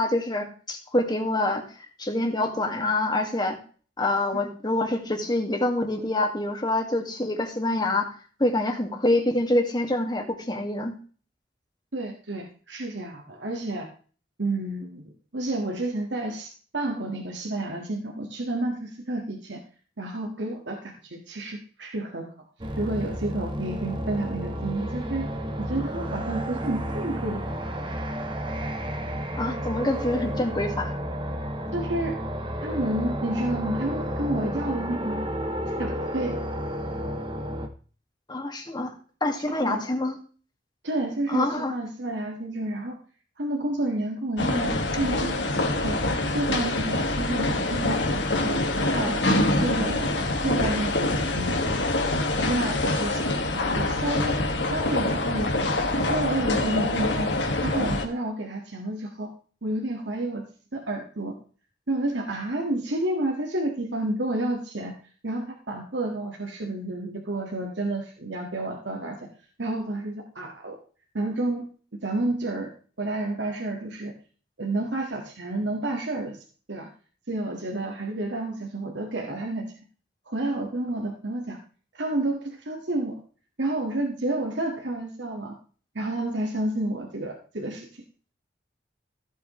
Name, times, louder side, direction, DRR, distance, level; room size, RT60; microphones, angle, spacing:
voice 1, 0.0-1.6 2.0-3.6 4.0-8.1 8.4-11.0 29.4-31.0 38.3-38.9 39.2-40.1 41.3-41.7, left 1 dB, 25° left, 4 dB, 2.0 m, -26 dB
voice 2, 11.9-13.9 14.4-19.6 20.0-22.3 22.8-25.3 25.6-27.4 31.7-32.2 32.6-35.2 35.8-36.4 39.6-39.9 40.8-43.0 43.4-46.0 46.3-48.6 48.9-50.0 50.4-51.6 52.4-54.4 54.7-55.7 55.9-57.3 57.6-59.3 59.6-60.4 60.7-61.4 61.9-65.0 65.2-69.3 69.6-70.8 71.1-71.7 72.0-72.7 73.0-74.1 74.6-76.4 76.7-76.9 77.3-79.8 80.3-81.6 81.9-83.2 83.6-85.5 86.0-88.0, right 1 dB, 80° right, 1 dB, 1.9 m, -30 dB
sound 1, 22.6-37.7, equal, 30° right, 1.4 m, -31 dB
sound 2, 44.4-58.1, left 2 dB, 85° left, 2.0 m, -25 dB
15.5 x 8.4 x 3.2 m, 0.40 s
head